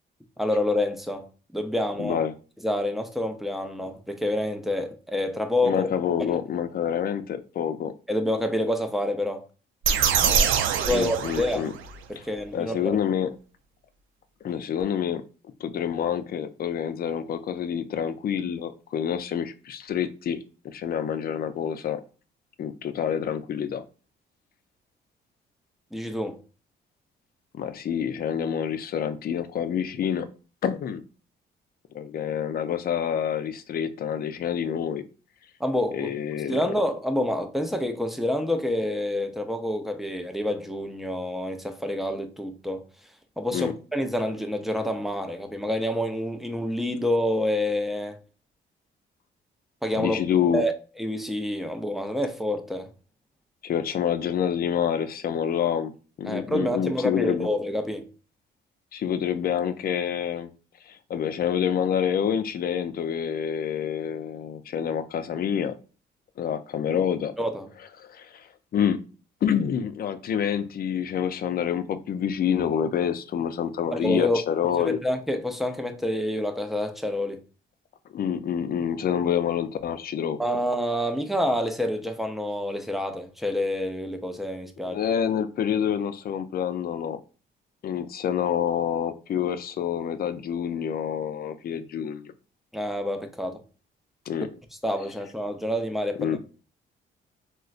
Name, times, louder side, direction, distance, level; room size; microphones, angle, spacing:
voice 1, 0.4-1.3 1.5-2.2 2.6-5.9 6.3-6.4 8.1-9.4 10.8-11.7 12.1-12.7 25.9-26.4 35.6-36.1 36.5-42.8 43.4-48.2 49.8-50.2 50.5-50.7 51.0-52.9 56.3-58.1 67.4-67.7 73.9-74.4 74.8-77.4 80.4-85.0 92.7-93.6 94.8-96.4, left 1 dB, ahead, 0.5 m, -27 dB
voice 2, 2.0-2.3 5.6-7.9 10.9-11.7 12.2-12.3 12.5-13.3 14.4-15.2 15.6-20.4 20.6-22.0 22.6-23.8 27.5-30.3 30.6-31.0 31.9-35.0 35.9-36.7 43.5-43.7 50.0-50.6 53.6-55.9 56.2-57.5 58.9-60.5 60.9-65.7 66.4-67.3 68.0-68.5 68.7-69.0 69.4-75.0 78.1-80.4 84.8-87.2 87.8-92.3 94.3-94.5 96.2-96.4, left 8 dB, 50° left, 0.4 m, -27 dB
sound 1, 9.8-12.0, right 7 dB, 80° right, 0.4 m, -24 dB
3.7 x 2.1 x 2.4 m
cardioid pair, 90°, 20 cm